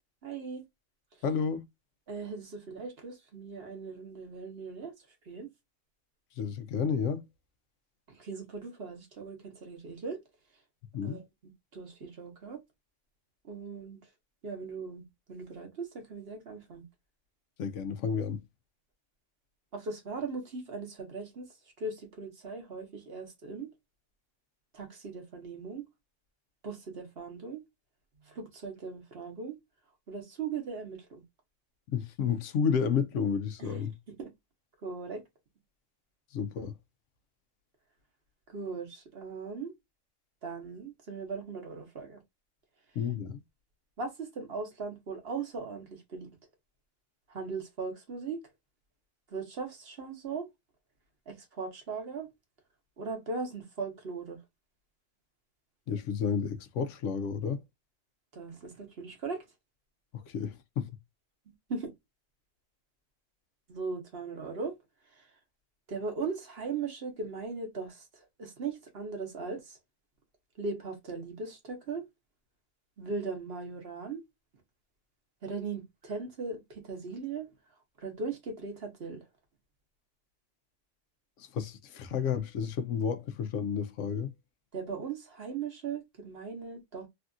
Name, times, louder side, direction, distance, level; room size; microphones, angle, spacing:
voice 1, 0.2-0.6 2.1-4.9 5.3-5.5 8.1-10.2 11.0-11.2 11.7-12.6 13.4-14.0 14.4-16.8 19.7-21.4 21.8-23.7 24.7-25.8 26.6-27.6 28.3-29.6 30.1-31.2 33.6-33.8 34.8-35.2 38.5-39.7 40.4-42.2 44.0-46.3 47.3-48.4 49.3-50.5 51.3-52.3 53.0-54.4 58.3-59.4 61.5-61.9 63.7-64.8 65.1-65.3 65.9-69.8 70.6-72.1 73.0-74.2 75.4-77.5 78.0-79.2 84.7-87.1, right 4 dB, 55° right, 1.2 m, -38 dB
voice 2, 1.2-1.6 6.4-7.2 10.9-11.2 17.6-18.4 31.9-33.9 36.3-36.7 42.9-43.4 55.9-57.6 60.1-60.9 81.4-84.3, left 6 dB, 80° left, 0.9 m, -31 dB
3.4 x 2.5 x 2.3 m
omnidirectional pair, 1.3 m